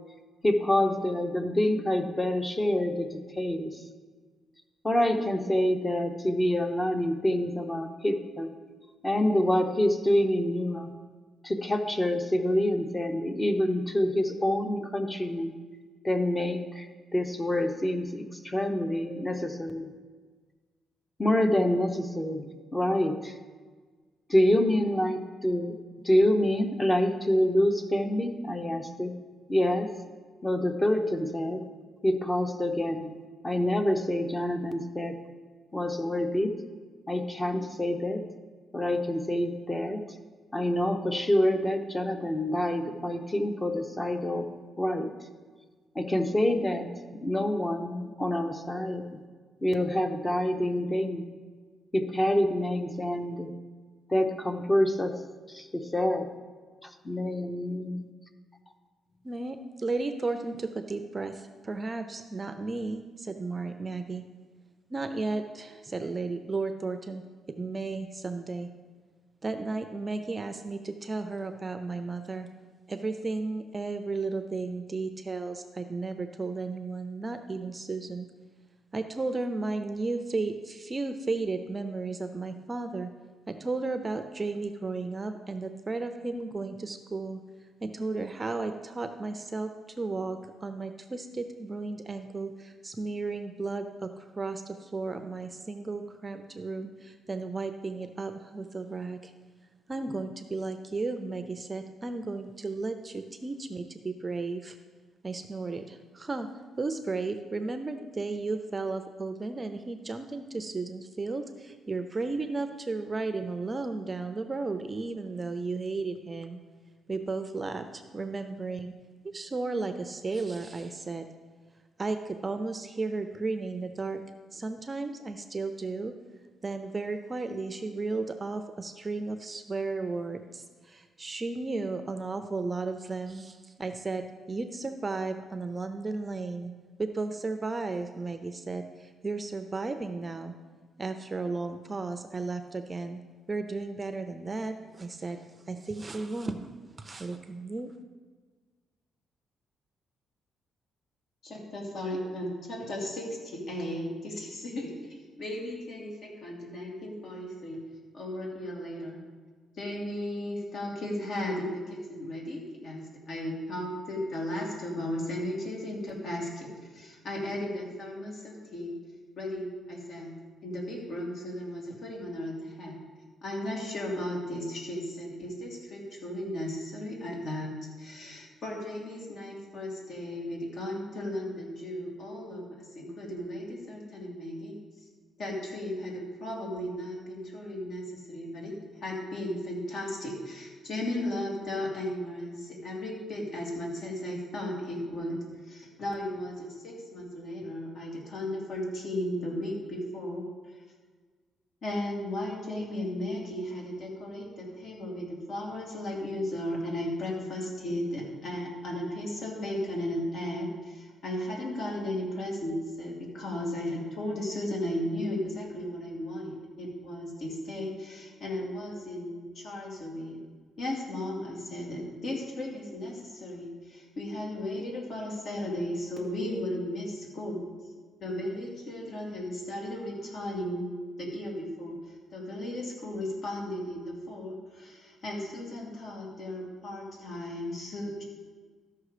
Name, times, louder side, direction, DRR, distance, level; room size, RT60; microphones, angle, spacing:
voice 1, 0.4-3.8 4.8-8.5 9.0-10.9 11.4-15.5 16.0-19.9 21.2-23.4 24.3-25.8 26.0-29.1 29.5-29.9 30.4-31.6 32.0-33.1 33.4-35.2 35.7-36.6 37.1-38.2 38.7-40.0 40.5-45.1 45.9-46.9 47.2-49.2 49.6-51.3 51.9-53.5 54.1-55.2 55.5-56.3 56.8-58.1, left 1 dB, 15° left, 6 dB, 0.8 m, -27 dB
voice 2, 59.2-64.2 64.9-67.2 67.6-68.7 69.4-72.5 72.9-78.3 78.9-83.1 83.5-87.4 87.8-89.7 90.0-94.1 94.4-99.3 99.9-104.7 105.2-106.5 106.8-116.6 117.1-118.9 119.2-121.2 122.0-124.2 124.5-126.1 126.6-136.7 137.0-140.5 141.0-143.2 143.5-145.4 145.7-146.7 147.0-147.9, right 3 dB, 25° right, 7 dB, 0.5 m, -34 dB
voice 3, 151.4-157.8 158.1-159.2 159.8-168.9 169.4-170.3 170.6-173.0 173.4-177.7 178.0-184.7 185.4-188.7 189.0-195.4 195.7-200.4 201.8-220.4 220.8-227.6 228.2-230.9 231.2-232.0 232.3-238.2, left 1 dB, 60° left, -2 dB, 2.6 m, -35 dB
13.0 x 5.8 x 4.9 m, 1.4 s
cardioid pair, 130°, 0 cm